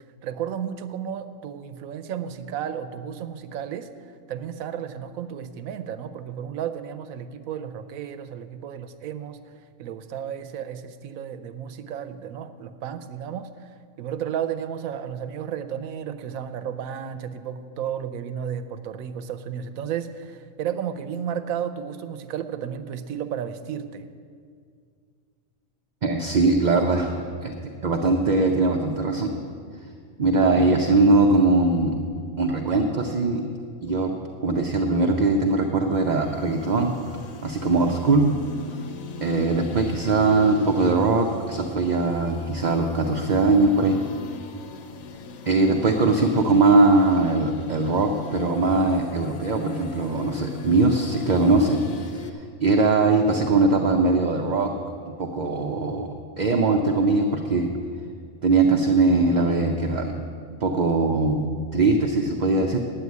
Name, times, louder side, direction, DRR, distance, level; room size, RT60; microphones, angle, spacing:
voice 1, 0.2-3.9 4.3-9.4 9.8-24.1, right 8 dB, 85° right, 11 dB, 1.1 m, -33 dB
voice 2, 26.0-27.1 27.4-27.5 27.8-29.3 30.2-31.9 32.4-33.4 33.8-34.1 34.4-36.9 37.4-38.3 39.2-44.0 45.5-54.7 55.1-56.1 56.4-57.7 58.4-60.2 60.6-61.4 61.7-62.8, right 3 dB, 45° right, 3 dB, 0.6 m, -21 dB
sound 1, 35.4-52.3, left 5 dB, 85° left, 1.2 m, -40 dB
9.5 x 8.6 x 8.3 m, 2.2 s
omnidirectional pair, 1.4 m